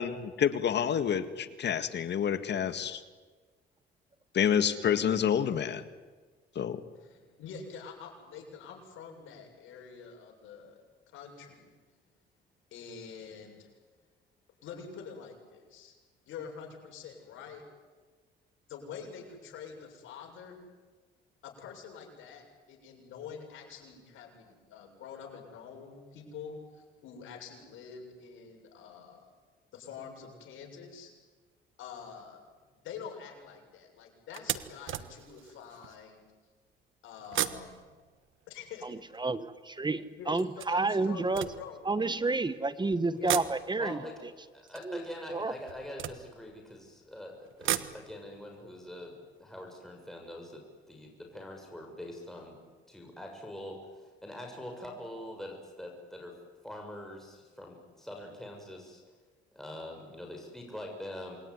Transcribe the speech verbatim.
typical Hollywood casting. They would have cast famous person as an older man. So yeah, yeah. I, I, Nathan, I'm from that area of the country, and let me put it like this: you're one hundred percent right. The way they portrayed the father, a person like that, in knowing actually having uh, grown up and known people who actually lived in uh, the farms of Kansas, uh, they don't act like that. Like, that's the guy that you would find. Uh, on drugs on the street. On high on drugs on the street. Like, he just got off a heroin addiction. Again, I, I, I gotta disagree because, uh, again, anyone who's a Howard Stern fan knows that the, the parents were based on to actual an actual couple that's that that are farmers from southern Kansas. Um, you know, they speak like them.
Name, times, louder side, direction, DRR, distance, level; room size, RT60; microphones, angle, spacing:
voice 1, 0.0-3.0 4.3-5.8 6.5-6.8, left 8 dB, 60° left, 10 dB, 1.8 m, -28 dB
voice 2, 6.9-10.8 11.1-11.7 12.7-13.8 14.6-16.0 16.2-17.6 18.7-20.6 21.4-29.3 29.7-31.1 31.8-32.4 32.8-36.3 37.0-37.8 38.5-38.8 40.2-41.8 43.1-43.3, left 6 dB, 85° left, 2 dB, 7.2 m, -46 dB
sound 1, 32.0-32.3 32.9-33.1 33.5-33.6 34.3-36.0 37.2-39.5 40.4-42.3 43.1-46.9 47.3-50.4 50.7-50.8 51.1-51.2, right 12 dB, 80° right, 1.4 m, -39 dB
voice 3, 38.8-41.5 41.8-44.0 44.8-45.0 45.3-45.5, right 3 dB, 20° right, 13 dB, 1.4 m, -30 dB
voice 4, 43.8-44.1 44.5-50.6 50.9-52.6 52.9-56.3 56.6-59.0 59.5-61.4, left 1 dB, ahead, 1 dB, 6.8 m, -44 dB
28.0 x 22.0 x 9.8 m, 1.4 s
cardioid pair, 90°, 20 cm